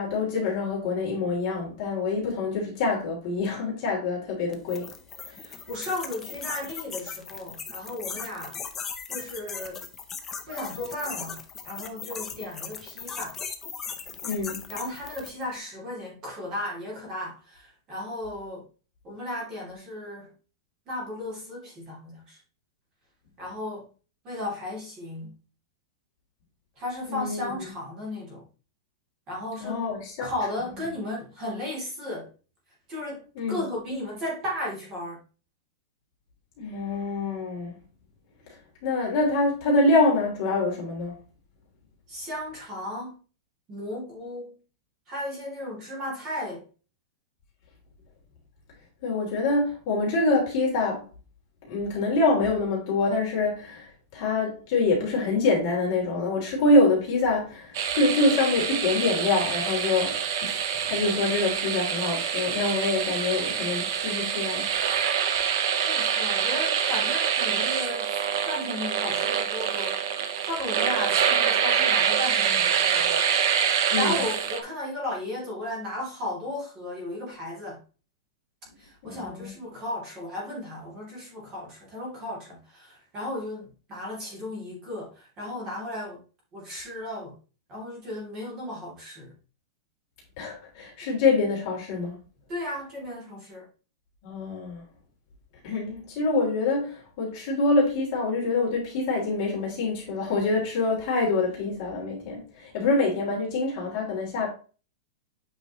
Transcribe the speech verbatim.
都基本上和国内一模一样，但唯一不同就是价格不一样，价格特别的贵。我上次去意大利的时候，然后我们俩就是不想做饭了，然后就点了个披萨，嗯，然后他那个披萨十块钱，可大也可大，然后我们俩点的是那不勒斯披萨好像是，然后味道还行，它是放香肠的那种。嗯，然后是烤的跟你们很类似，就是个头比你们再大一圈儿。嗯，那那它它的料呢，主要有什么呢？香肠、蘑菇，还有一些那种芝麻菜。对，我觉得我们这个披萨，嗯，可能料没有那么多，但是它就也不是很简单的那种的。我吃过有的披萨，就就上面一点点料，然后就他就说这个披萨很好吃，但我也感觉可能吃不出来。我觉得反正可能这个饭团很好吃的多，上次我们俩去那个超市买个饭团很好吃，然后我我看到一个老爷爷走过来拿了好多盒，有一个牌子，我想这是不是可好吃？我还问他，我说这是不是可好吃？他说可好吃。然后我就拿了其中一个，然后我拿回来我我吃了，然后就觉得没有那么好吃。是这边的超市吗？对呀，这边的超市。嗯，其实我觉得我吃多了披萨，我就觉得我对披萨已经没什么兴趣了。我觉得吃了太多的披萨了，每天也不是每天吧，就经常他可能下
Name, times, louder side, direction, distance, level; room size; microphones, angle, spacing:
voice 1, 0.0-4.9 14.2-14.6 27.1-27.5 29.6-30.3 33.4-33.6 36.6-37.7 38.8-41.2 49.0-51.0 51.7-60.6 60.8-64.7 73.9-74.2 79.0-79.5 90.4-92.1 94.2-94.8 95.6-104.5, left 3 dB, 30° left, 3.0 m, -25 dB
sound 1, 4.5-15.5, left 6 dB, 10° left, 0.7 m, -38 dB
voice 2, 5.4-8.6 9.1-9.8 10.5-13.4 14.7-18.6 19.0-20.3 20.9-22.4 23.4-23.9 24.2-25.3 26.8-28.5 29.3-29.8 30.2-32.3 32.9-35.2 42.1-43.2 43.7-44.6 45.1-46.6 65.8-73.1 73.9-77.8 78.8-86.2 86.5-87.3 87.7-89.3 92.5-93.7, left 1 dB, 20° right, 3.0 m, -35 dB
sound 2, 57.7-74.6, right 8 dB, 50° right, 1.0 m, -26 dB
8.4 x 4.9 x 3.0 m
supercardioid pair, 175°, 2 cm